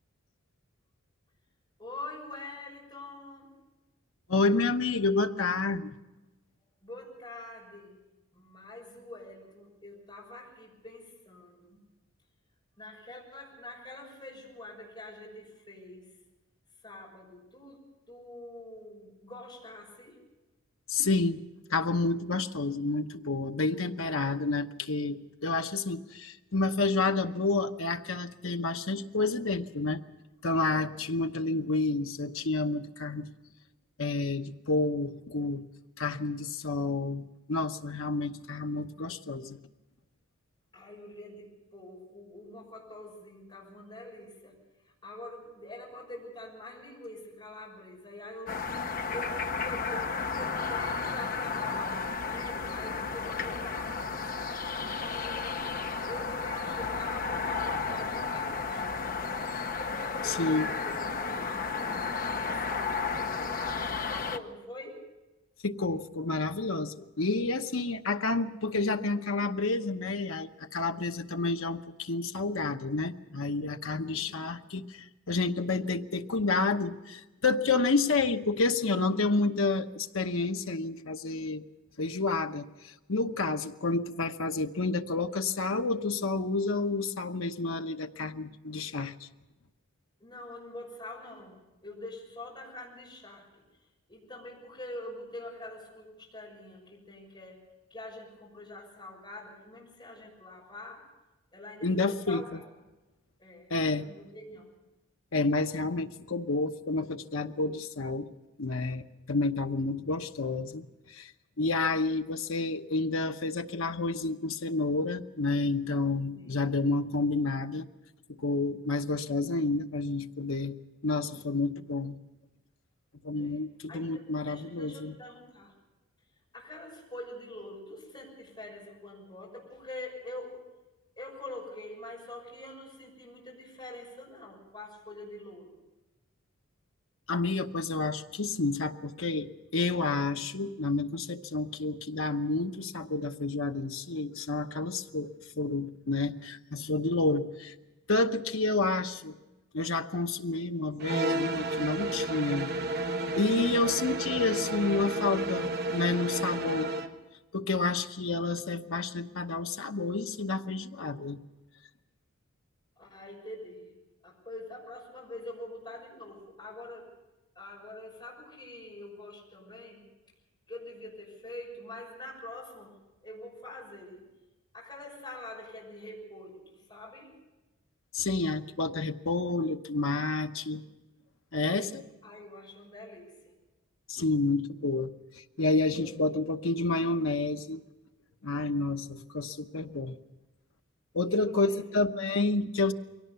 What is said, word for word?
Oi, Wellington. Oi, minha amiga, boa tarde. Boa tarde. Mas, Wellington, eu estava aqui pensando naquela, naquela feijoada que a gente fez sábado. Tu, tu gostasse? Sim, tava muito gostosa, muito boa, bem temperada, né? Porque eu acho assim, uma feijoada boa é aquela que tem bastante coisa dentro, né? Então lá tinha muita linguiça, tinha muita carne é, de porco, carne de sol. Nossa, realmente tava muito gostosa. Ai, orelha de porco, o mocotozinho, tava uma delícia. Agora, era para ter botado mais linguiça calabresa. E aí eu, eu queria ver como é que eu ia puxar para baixo. Aí eu botei uma bocada mais. Eu não achei que estava bom para botar de baixo. Porque eu Sim, botei esse temperadinho mais, aí ficou bom, não foi? ficou, ficou maravilhosa. E assim, a carne, porque já tem a calabresa, né? E aí a calabresa também já é um pouquinho salgada, né? Aí a carne de charque, a gente também tem que ter cuidado. Tanto que eu nem sei, porque assim, eu não tenho muita experiência em fazer feijoada. No caso, quando tu vai fazer, tu ainda coloca sal ou tu só usa o sal mesmo ali da carne de charque? Não, eu não boto sal, não. Eu deixo só da carne de charque. E também porque eu botei aquelas costelinhas que tem, que, é, que a gente compra já salgada, que mesmo se a gente lavar, ela ainda Ainda fica fica. salgada. É, aí eu não É, botei, não. É, mas realmente ficou boa, ficou uma quantidade boa de sal, né? Também estava muito gostosa. E aí você ainda fez aquele arrozinho com cenoura, né? Então já deu uma combinada, ficou mais gostosa ainda para a gente poder. Nossa, foi muito bom. Foi É. muito, tudo Aí de- muito deixa, deixa eu te maravilhoso. perguntar. Aquelas folhas de louro, tu sente diferença quando bota? Porque eu, eu coloquei, mas só que eu não senti muita diferença, não, com as folhas de louro. Amiga, pois eu acho que sim, sabe por quê? Eu acho, na minha concepção, que o que dá muito sabor da feijoada em si são aquelas flores, né? As flores de louro. Tanto que eu acho, eu já consumi uma vez uma que não tinha. E eu senti, assim, uma falta, né, no sabor. Porque eu acho que ela serve bastante para dar o sabor em si da feijoada. Ah, entendi. Ah, pois a próxima vez eu vou botar de novo. Agora, agora sabe o que eu gosto também? Que eu devia ter feito, mas na próxima eu vou fazer. Aquela salada que é de repolho, tu sabe? Sim, a que bota repolho, tomate. É essa? Ai, eu acho uma delícia. Sim, muito boa. E aí a gente bota um pouquinho de maionese. Ai, nossa, ficou super bom. Outra coisa Maionese. também que eu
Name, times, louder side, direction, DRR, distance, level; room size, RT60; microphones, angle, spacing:
voice 1, 1.8-3.5 6.8-8.0 8.3-11.8 12.8-16.2 16.8-20.2 40.7-44.6 44.8-48.6 49.1-54.3 55.0-55.7 56.1-59.1 60.2-65.1 74.1-74.4 90.2-93.6 94.1-97.6 97.9-101.0 101.5-102.6 103.4-104.7 116.3-116.7 123.3-123.6 123.9-125.7 126.5-130.6 131.2-135.8 163.0-163.9 164.2-167.2 167.5-170.0 170.7-174.2 174.7-177.4 181.7-183.6 185.9-186.2 191.5-191.8, left 2 dB, 20° left, -3 dB, 6.2 m, -45 dB
voice 2, 4.3-5.9 20.9-21.4 21.7-30.0 30.4-33.3 34.0-35.6 36.0-39.6 60.2-60.7 65.6-81.6 82.0-89.3 101.8-102.4 103.7-104.1 105.3-108.3 108.6-111.3 111.6-117.9 118.4-120.8 121.0-122.2 123.2-125.2 137.3-145.3 145.6-147.7 148.1-149.4 149.7-152.7 153.4-156.9 157.5-161.4 178.1-180.8 181.5-182.0 184.1-187.8 188.4-190.2 191.1-191.7 191.9-192.9, left 3 dB, 70° left, 6 dB, 1.0 m, -29 dB
sound 1, 48.5-64.4, left 4 dB, 40° left, 0.9 m, -33 dB
sound 2, 151.0-157.2, right 1 dB, 45° right, 1.2 m, -32 dB
23.0 x 18.0 x 6.9 m, 1.1 s
head